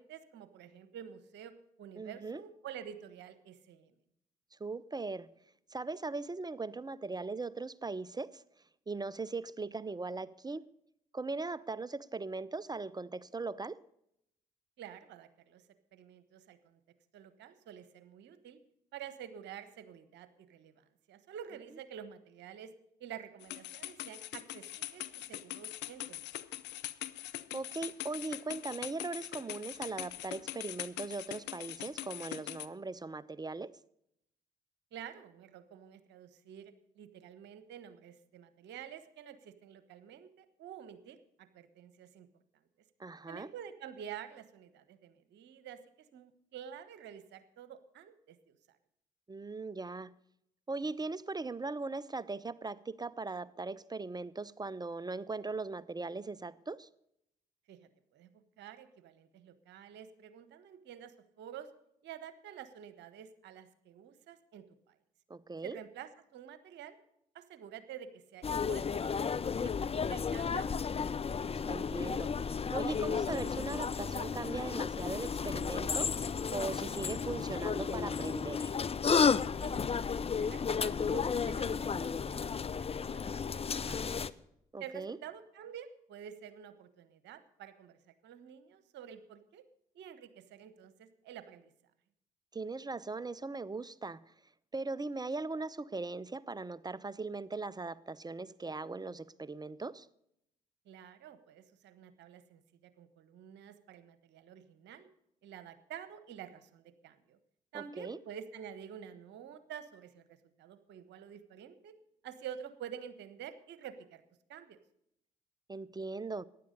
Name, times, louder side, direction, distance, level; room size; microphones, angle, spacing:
voice 1, 0.0-1.5 1.8-3.9 14.8-15.6 15.9-16.8 17.1-18.6 18.9-22.7 23.0-26.2 34.9-42.3 43.3-48.5 57.7-58.3 58.6-61.7 62.0-64.6 65.6-67.0 67.3-70.7 79.6-84.2 84.8-89.6 89.9-91.7 100.8-105.1 105.4-107.4 107.7-112.0 112.2-114.2 114.5-114.8, right 9 dB, 70° right, 1.3 m, -49 dB
voice 2, 2.0-2.4 4.6-5.3 5.7-8.4 8.9-10.7 11.1-13.8 27.5-33.8 43.0-43.5 49.3-50.1 50.7-56.9 65.3-65.8 71.7-72.3 72.7-78.7 84.7-85.2 92.5-94.3 94.7-100.1 107.7-108.2 115.7-116.4, right 3 dB, 20° right, 0.6 m, -39 dB
sound 1, 23.4-32.7, left 14 dB, 65° left, 0.7 m, -42 dB
sound 2, 68.4-84.3, left 6 dB, 30° left, 0.7 m, -33 dB
15.0 x 10.5 x 5.3 m
hypercardioid pair, 45°, 19 cm